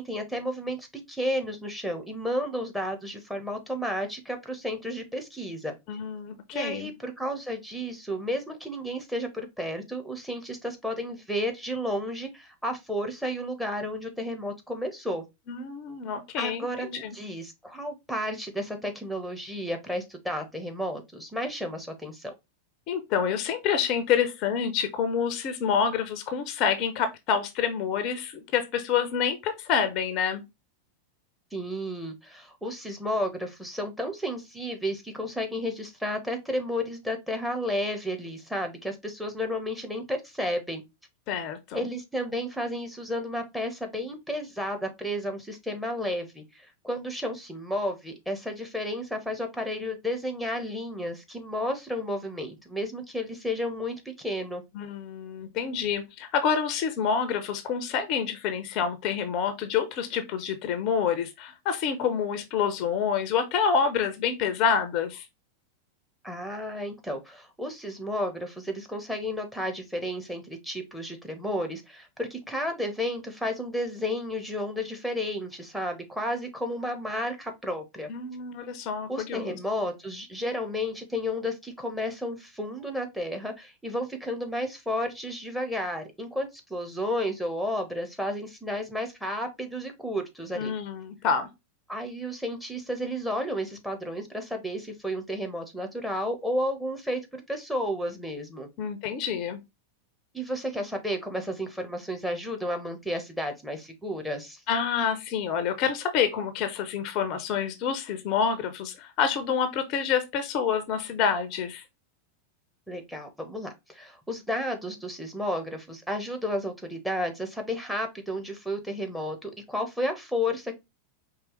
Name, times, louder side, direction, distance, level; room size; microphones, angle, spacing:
voice 1, 0.0-5.7 6.5-15.2 16.4-22.3 31.5-40.8 41.7-54.6 66.2-78.1 79.1-90.7 91.9-98.7 100.3-104.6 112.9-120.7, equal, ahead, 1.1 m, -32 dB
voice 2, 5.9-6.9 15.5-17.2 22.9-30.4 41.3-41.8 54.7-65.3 78.1-79.6 90.6-91.5 98.8-99.6 104.7-111.8, left 7 dB, 40° left, 0.8 m, -27 dB
4.7 x 3.3 x 3.1 m
figure-of-eight pair, 90°, 0 cm